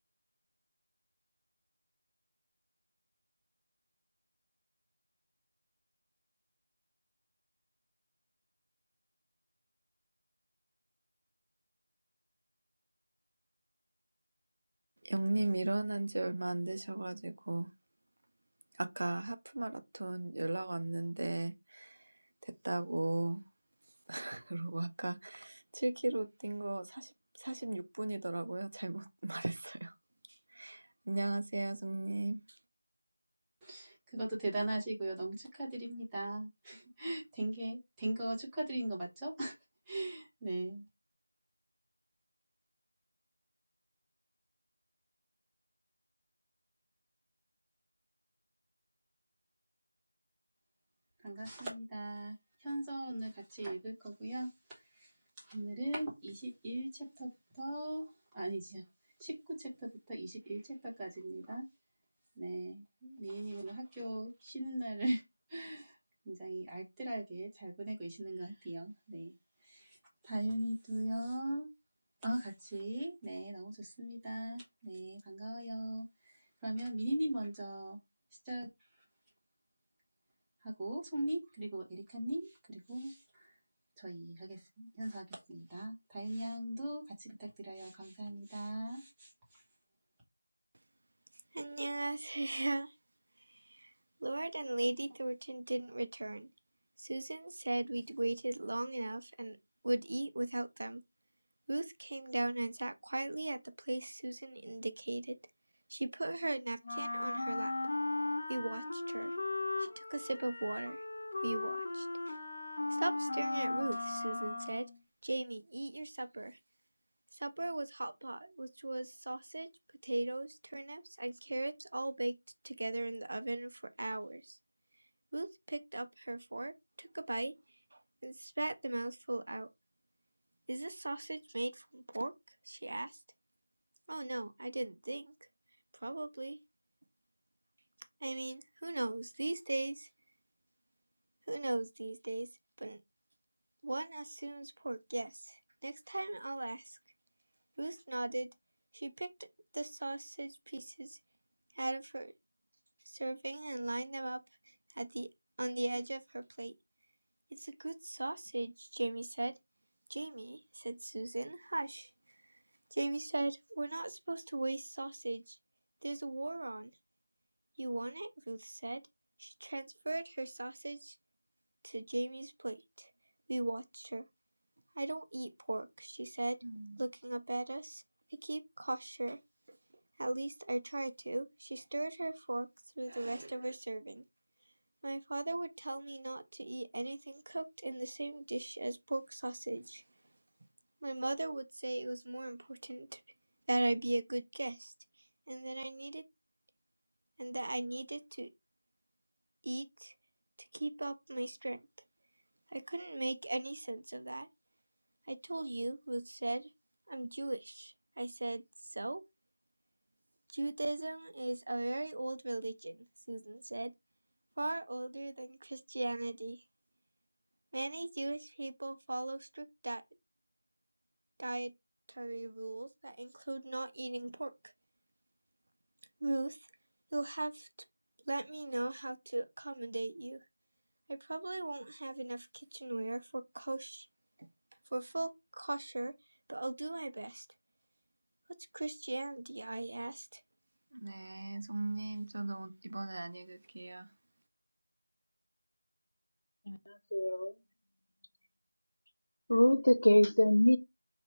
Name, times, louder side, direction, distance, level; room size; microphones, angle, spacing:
voice 1, 15.0-17.7 18.7-22.1 22.4-23.4 24.1-29.9 30.3-32.6 91.5-92.9 93.5-93.9 94.2-96.5 97.0-99.6 99.8-101.0 101.7-105.4 105.9-107.7 108.5-109.3 109.8-111.0 111.4-112.3 112.9-114.9 115.2-116.6 117.3-119.7 120.0-122.4 122.6-124.6 125.3-127.6 127.9-129.7 130.7-132.3 132.7-133.2 134.1-135.3 136.0-136.6 138.2-140.1 141.5-142.5 142.8-143.0 143.8-147.0 147.8-148.5 148.9-149.5 149.7-151.2 151.8-152.3 153.1-154.4 154.9-155.3 155.6-156.7 157.5-159.5 160.1-162.1 162.9-165.6 166.0-166.9 167.8-169.0 169.4-171.2 171.8-173.1 173.5-174.2 175.0-178.0 178.3-179.4 179.7-179.8 180.2-182.7 183.0-184.2 185.0-190.0 191.0-193.2 193.7-194.9 195.5-196.2 197.4-198.5 199.6-200.1 200.6-201.8 202.7-204.5 205.3-206.7 207.1-209.2 210.5-213.9 214.6-216.6 217.7-220.0 221.4-221.7 222.1-224.5 226.2-226.7 227.1-227.7 228.3-230.4 231.1-234.1 234.9-236.1 236.5-237.5 238.7-240.4 240.9-244.1, right 2 dB, 50° right, 0.5 m, -38 dB
voice 2, 33.6-39.5 39.9-40.8 51.2-52.3 52.6-55.1 55.4-58.1 58.3-58.8 59.2-61.7 62.4-65.2 65.5-66.0 66.2-69.3 69.6-70.0 70.2-71.7 72.2-76.4 76.6-78.0 78.4-78.7 80.6-83.5 84.0-89.6, right 1 dB, 5° right, 0.9 m, -39 dB
Wind instrument woodwind instrument, 106.8-115.0, left 2 dB, 35° left, 0.8 m, -37 dB
voice 3, 246.7-247.5 249.5-250.8, left 1 dB, 85° left, 0.6 m, -25 dB
3.1 x 2.9 x 4.2 m
figure-of-eight pair, 175°, 0 cm